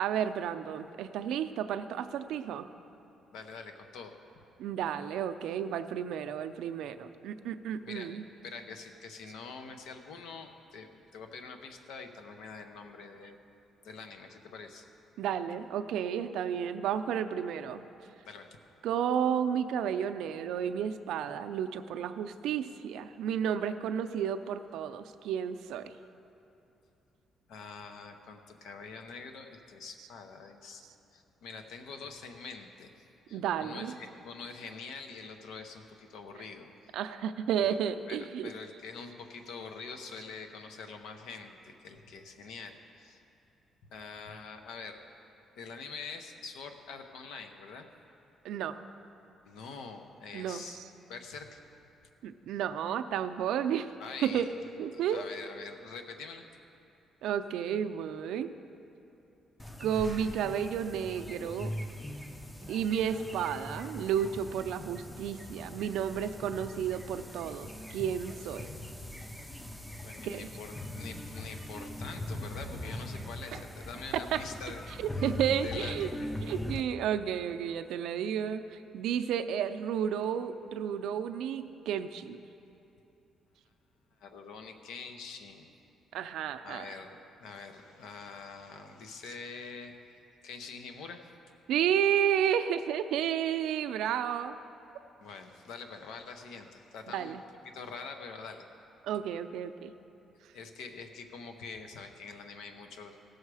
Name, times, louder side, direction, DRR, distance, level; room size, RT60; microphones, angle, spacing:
voice 1, 0.0-2.7 4.6-8.2 15.2-17.8 18.8-25.9 33.3-33.9 36.9-38.5 48.4-48.8 50.3-50.8 52.2-53.9 54.2-54.5 54.8-55.3 57.2-58.5 59.8-61.7 62.7-68.7 70.2-70.5 74.1-74.4 75.0-76.1 76.4-82.4 86.1-86.9 91.7-94.6 97.1-97.4 99.0-99.9, right 9 dB, 90° right, 9 dB, 0.4 m, -32 dB
voice 2, 3.3-4.2 7.8-8.1 8.4-13.4 13.8-14.9 18.3-18.5 27.5-30.9 31.1-36.9 37.6-37.8 38.1-38.2 38.4-43.2 43.9-45.0 45.6-47.9 49.4-50.8 51.1-51.6 54.0-54.5 55.1-56.4 70.0-74.8 75.6-76.3 84.2-85.7 86.6-90.0 90.4-91.3 95.2-97.4 97.7-98.7 100.5-103.2, left 4 dB, 85° left, 6 dB, 0.9 m, -45 dB
sound 1, 59.6-76.8, left 1 dB, 10° left, 0.6 m, -41 dB
16.5 x 6.4 x 4.8 m, 2.9 s
cardioid pair, 135°, 0 cm